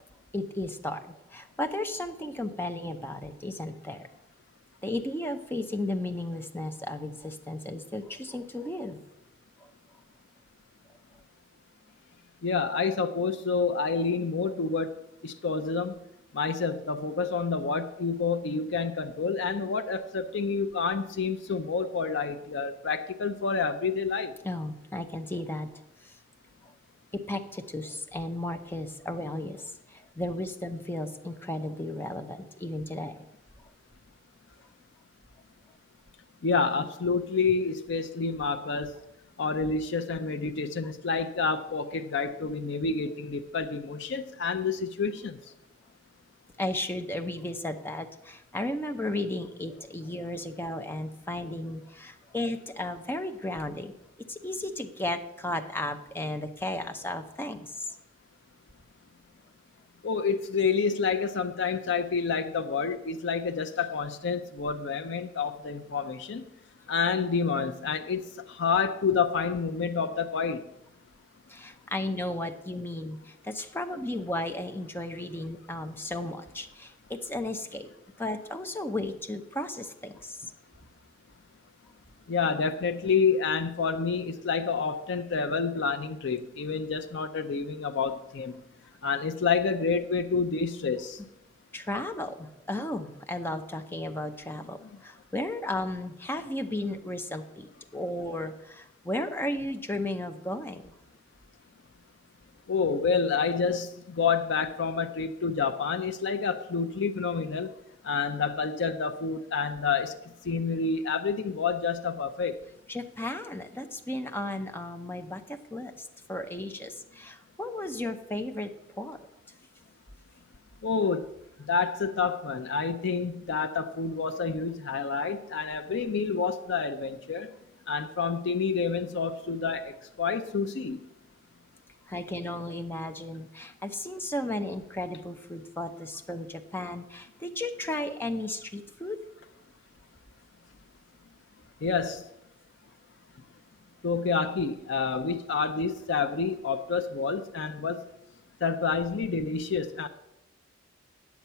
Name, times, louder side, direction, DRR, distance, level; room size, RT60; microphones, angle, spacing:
voice 1, 0.3-1.0 1.3-4.0 4.8-9.0 24.4-26.1 27.1-33.3 46.6-53.9 54.3-57.9 71.5-77.9 78.2-80.4 91.7-100.9 112.9-118.7 119.0-119.2 132.1-139.2, left 1 dB, 10° left, 6 dB, 0.7 m, -34 dB
voice 2, 12.4-16.0 16.3-24.3 36.4-39.0 39.4-45.4 60.0-66.5 66.9-70.6 82.3-88.6 89.0-91.2 102.7-107.7 108.0-110.1 110.4-112.6 120.8-121.3 121.6-127.5 127.9-131.0 141.8-142.2 144.0-148.0 148.6-150.1, left 5 dB, 70° left, 8 dB, 0.5 m, -28 dB
9.3 x 7.2 x 5.6 m, 0.85 s
head